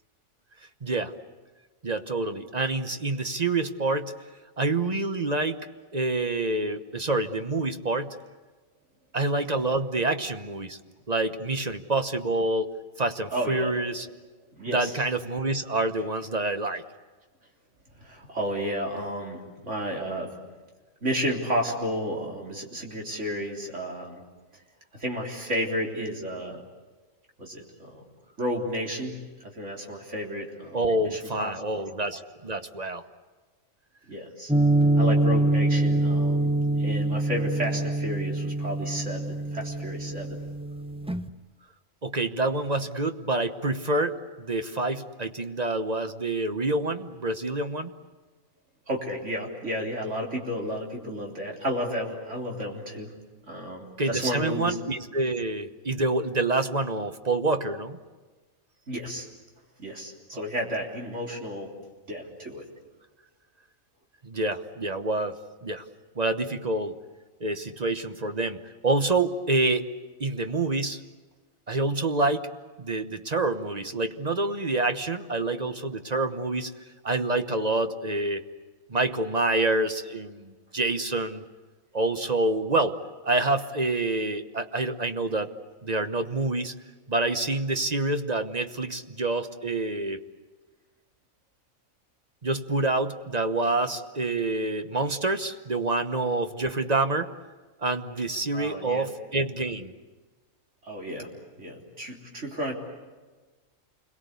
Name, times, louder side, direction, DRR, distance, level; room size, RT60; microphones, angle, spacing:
voice 1, 0.8-1.1 1.8-4.1 4.6-8.2 9.1-10.8 11.1-12.7 13.0-14.1 14.7-16.8 30.7-33.0 42.0-47.9 54.0-58.0 60.3-60.4 64.2-65.8 66.2-67.0 67.4-68.6 68.8-69.9 70.2-71.0 71.7-72.5 72.8-76.7 77.0-78.4 78.9-81.4 81.9-83.0 83.2-85.5 85.8-86.7 87.1-90.2 92.4-97.3 97.8-99.9, right 2 dB, 35° right, 8 dB, 1.1 m, -27 dB
voice 2, 13.3-13.7 14.6-15.0 18.0-20.4 21.0-24.2 24.9-26.6 27.4-28.0 28.4-31.9 34.1-34.5 34.9-36.5 36.8-40.4 48.9-53.1 53.5-54.8 58.9-59.3 59.8-61.7 62.1-62.7 98.5-99.1 100.8-101.3 101.6-102.7, equal, 60° right, 0 dB, 4.0 m, -32 dB
sound 1, 34.5-41.3, right 2 dB, 5° right, 0.5 m, -25 dB
28.5 x 22.0 x 8.3 m, 1.3 s
omnidirectional pair, 1.4 m